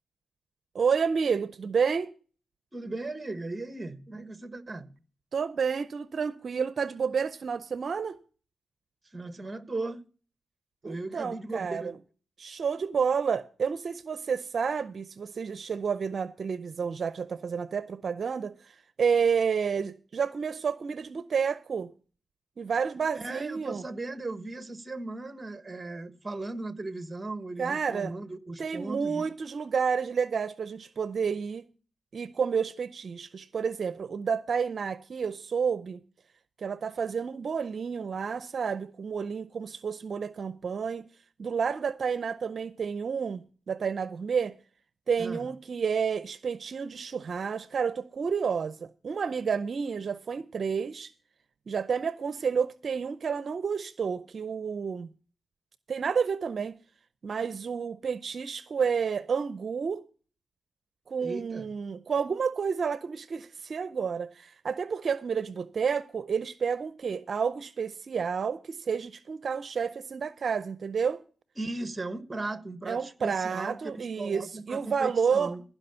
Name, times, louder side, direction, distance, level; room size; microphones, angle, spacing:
voice 1, 0.7-2.1 5.3-8.2 10.8-11.9 12.4-21.9 22.6-23.8 27.6-28.1 28.6-31.7 32.1-36.0 36.6-41.1 41.4-44.5 45.1-51.1 51.7-55.1 55.9-56.8 57.2-60.0 61.1-71.2 72.9-75.5, right 6 dB, 60° right, 0.6 m, -30 dB
voice 2, 2.7-4.9 9.1-10.0 10.8-11.9 23.1-29.2 45.2-45.5 61.2-61.7 71.6-75.6, right 2 dB, 25° right, 1.4 m, -37 dB
15.5 x 5.7 x 6.8 m
cardioid pair, 70°, 0 cm